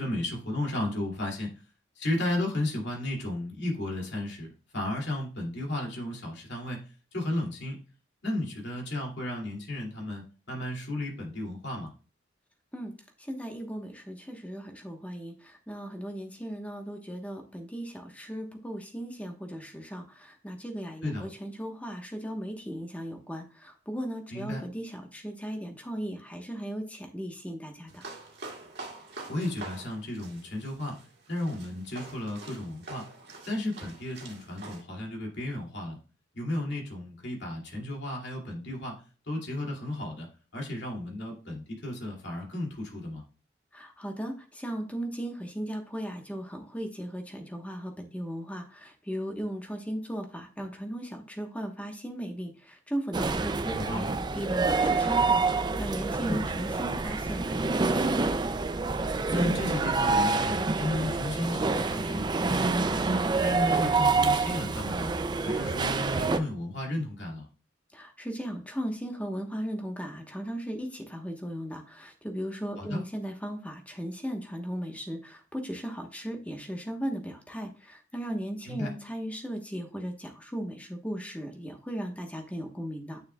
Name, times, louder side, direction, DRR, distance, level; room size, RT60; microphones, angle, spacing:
voice 1, 0.0-1.5 2.0-6.8 7.1-7.8 8.2-11.9 21.0-21.2 24.3-24.6 29.3-31.0 31.3-33.1 33.5-36.0 36.3-39.0 39.3-40.3 40.5-43.2 53.7-54.1 56.3-56.4 59.3-63.1 63.3-65.1 65.4-67.5 72.8-73.0 78.6-78.9, left 1 dB, 60° left, 0 dB, 2.6 m, -33 dB
voice 2, 13.2-28.0 43.7-58.2 67.9-83.2, equal, 5° left, 3 dB, 1.1 m, -37 dB
sound 1, 27.9-34.8, right 3 dB, 60° right, 1.9 m, -45 dB
sound 2, 53.1-66.4, right 3 dB, 25° right, 0.4 m, -27 dB
9.2 x 6.5 x 2.3 m, 0.36 s
head